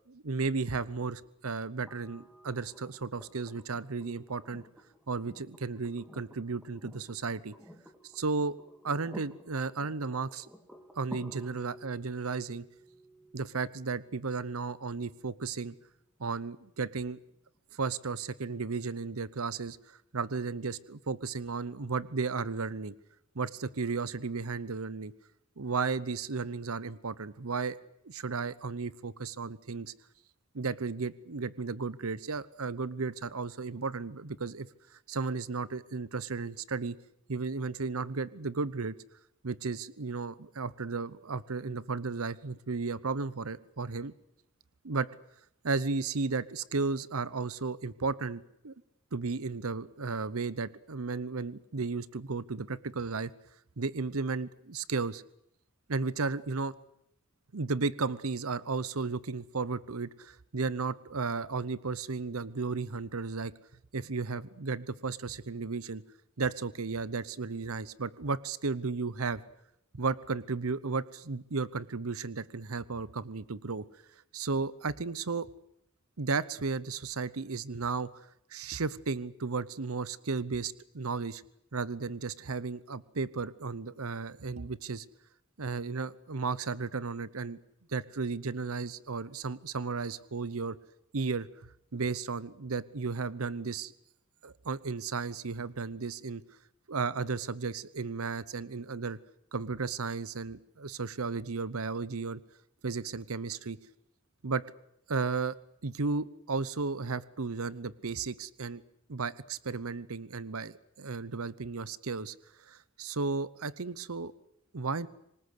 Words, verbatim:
maybe have more uh, better in other st- sort of skills which are really important or which can really contribute into the society. So aren't it uh, aren't the marks on the general uh, generalizing the facts that people are now only focusing on getting first or second division in their classes rather than just focusing on what they are learning, what's the curiosity behind the learning, why these learnings are important, why should I only focus on things that will get get me the good grades. Yeah, uh, good grades are also important b- because if someone is not interested in study, he will eventually not get the good grades, which is, you know, after the after in the further life, which will be a problem for it for him. But as we see that skills are also important to be in the uh, way that men, when they used to go to the practical life, they implement skills, and which are, you know, the big companies are also looking forward to it. They are not uh, only pursuing the glory hunters, like if you have get the first or second division, that's okay, yeah, that's very nice, but what skill do you have, what contribute, what's your contribution that can help our company to grow? So I think so that's where the society is now shifting towards more skill based knowledge rather than just having a paper on the uh, in which is uh, you know, marks are written on it, and that really generalize or some summarize whole your year based on that you have done this uh, on- in science, you have done this in uh, other subjects in maths and in other computer science and uh, sociology or biology or physics and chemistry. But uh, you also have to learn the basics, and by experimenting and by uh, developing your skills. So I think so why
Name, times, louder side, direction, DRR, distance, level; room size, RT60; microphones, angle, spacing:
voice 1, 0.1-4.6 5.1-7.5 8.2-8.6 8.8-10.5 10.9-12.6 13.3-15.7 16.2-17.2 17.7-22.9 23.3-25.1 25.6-27.8 28.0-29.9 30.5-37.0 37.3-38.9 39.4-44.1 44.8-45.1 45.6-48.7 49.1-53.3 53.8-55.2 55.9-56.7 57.5-63.5 63.9-66.0 66.4-69.4 69.9-73.9 74.1-75.5 76.2-81.4 81.7-85.1 85.6-87.6 87.9-90.8 91.1-93.9 94.4-96.4 96.9-99.2 99.5-102.4 102.8-103.8 104.4-104.6 105.1-105.6 105.8-108.8 109.1-114.3 114.7-115.1, right 4 dB, 85° right, 18 dB, 0.9 m, -34 dB
sound 1, 1.9-15.8 17.5-17.6, equal, ahead, 2.9 m, -52 dB
26.5 x 19.5 x 8.1 m, 0.76 s
head